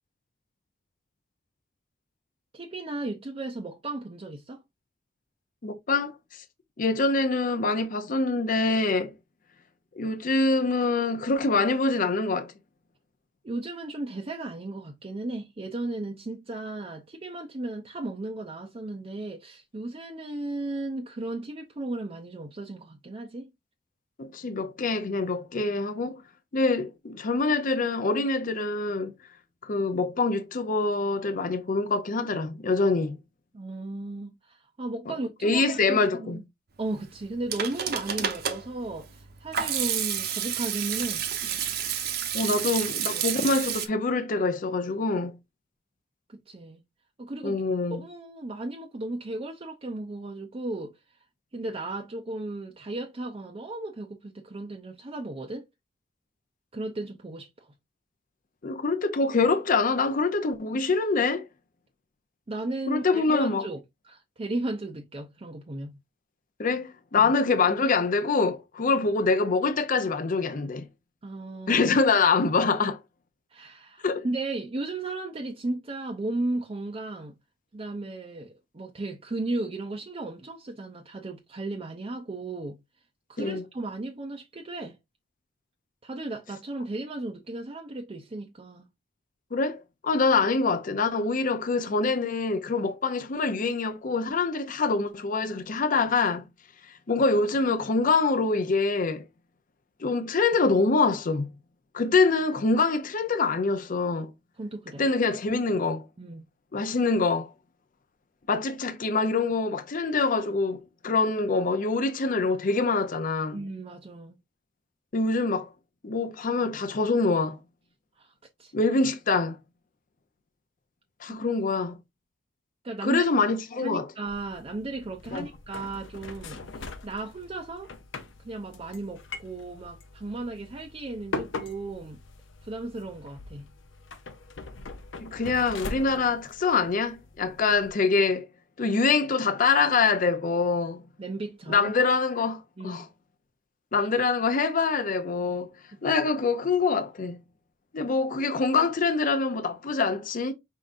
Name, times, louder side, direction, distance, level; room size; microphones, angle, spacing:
voice 1, 2.5-4.6 13.4-23.5 33.5-36.4 36.8-41.2 42.4-42.5 43.0-43.2 46.3-46.8 47.2-47.6 47.9-50.9 51.5-55.7 56.7-57.7 62.5-66.0 67.2-67.3 71.2-71.8 73.5-77.3 77.7-82.8 83.3-85.0 86.0-88.9 104.6-105.1 106.2-106.4 113.5-114.4 118.2-118.3 118.6-118.7 121.3-121.4 122.8-123.2 123.8-127.9 128.4-132.2 132.6-133.7 141.2-141.9 142.8-143.1 144.0-144.1, right 2 dB, 30° right, 0.5 m, -35 dB
voice 2, 5.6-6.4 6.8-9.1 9.9-12.5 24.2-26.2 26.5-29.1 29.6-33.2 35.1-35.2 35.4-36.4 42.3-45.4 47.4-48.0 58.6-61.5 62.9-63.7 66.6-70.8 71.7-73.0 74.0-74.2 83.4-83.6 89.5-96.5 97.1-99.2 100.0-101.5 101.9-104.3 105.0-106.1 106.7-107.5 108.5-113.6 115.1-115.7 116.0-117.6 118.7-119.6 121.2-122.0 123.0-124.1 125.3-125.5 135.2-138.5 138.8-141.0 141.7-143.1 143.9-145.7 146.0-147.4 147.9-150.5, left 4 dB, 45° left, 0.6 m, -25 dB
Hands / Sink (filling or washing), 37.2-43.9, right 8 dB, 55° right, 0.8 m, -30 dB
sound 1, 124.3-137.9, left 3 dB, 80° left, 0.7 m, -41 dB
5.3 x 3.6 x 2.5 m
head